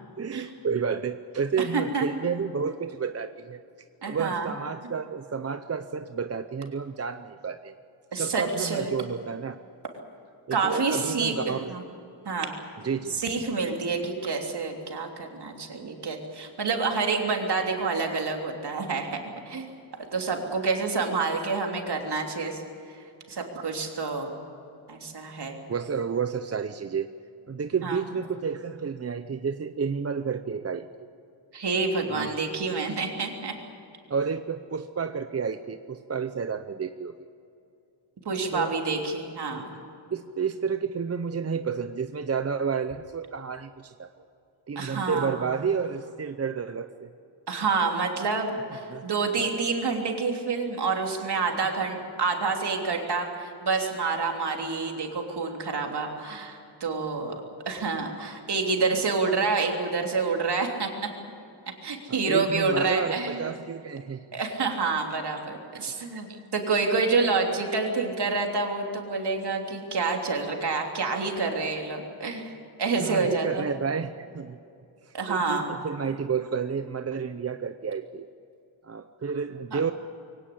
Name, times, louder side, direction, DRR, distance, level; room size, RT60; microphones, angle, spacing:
voice 1, 0.2-3.6 4.1-7.7 8.2-9.6 10.5-11.7 12.8-13.2 25.7-27.1 27.5-30.9 32.1-32.4 34.1-37.1 38.5-38.8 40.1-44.1 44.7-47.1 48.9-49.0 62.3-64.2 66.3-66.4 73.0-74.6 75.0-78.3 78.8-79.9, right 6 dB, 30° right, 9 dB, 0.7 m, -30 dB
voice 2, 1.7-2.1 4.0-4.5 8.1-8.9 10.5-11.8 12.2-12.6 13.1-19.2 19.5-19.7 20.1-22.6 23.3-24.4 24.9-25.6 27.8-28.0 31.5-33.5 38.2-39.7 44.7-45.4 47.5-57.3 57.6-61.1 61.8-63.4 64.3-72.5 72.8-73.7 75.1-75.7 79.7-79.8, right 4 dB, 55° right, 2 dB, 3.2 m, -28 dB
23.0 x 18.0 x 8.5 m, 2.6 s
wide cardioid pair, 145°, 47 cm